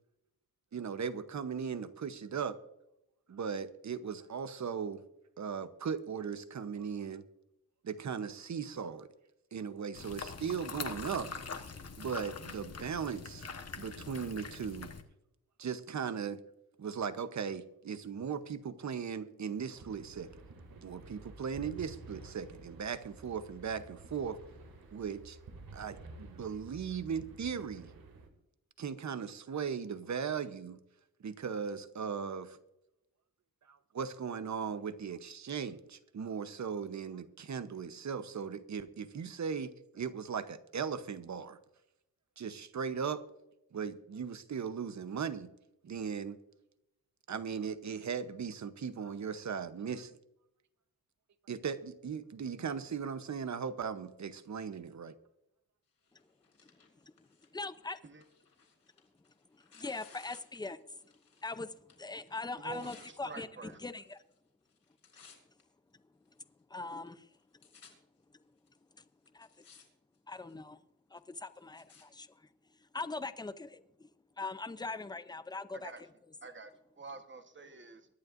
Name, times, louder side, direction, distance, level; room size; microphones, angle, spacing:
voice 1, 0.7-2.6 3.3-5.0 5.4-7.2 7.8-9.1 9.5-11.3 12.0-13.4 13.8-14.9 15.6-16.4 16.8-20.3 20.8-24.4 24.9-25.4 25.7-27.9 28.8-30.8 31.2-32.6 33.7-41.6 42.4-43.2 43.7-45.5 45.8-46.4 47.3-50.1 51.5-55.1, right 6 dB, 50° right, 0.9 m, -38 dB
sound 1, 9.9-15.0, left 5 dB, 45° left, 1.2 m, -43 dB
sound 2, 19.7-28.3, right 2 dB, 75° right, 2.3 m, -52 dB
Tearing, 56.0-61.5 61.8-63.1 63.9-64.4 64.7-65.6 66.3-66.4 67.1-67.2 67.3-67.9 68.7-68.8 69.3-69.8 70.1-70.6 71.2-72.0 72.8-72.9, left 6 dB, 70° left, 3.9 m, -60 dB
voice 2, 57.5-58.0 59.7-60.8 61.4-64.2 66.7-67.3 69.3-69.5 70.3-70.8 71.1-72.3 72.9-74.1 74.4-75.9, left 3 dB, 10° left, 0.5 m, -41 dB
voice 3, 62.6-63.8 75.7-76.0 76.4-76.7 77.0-78.1, right 4 dB, 30° right, 1.3 m, -47 dB
23.5 x 11.0 x 2.6 m
wide cardioid pair, 125°, 36 cm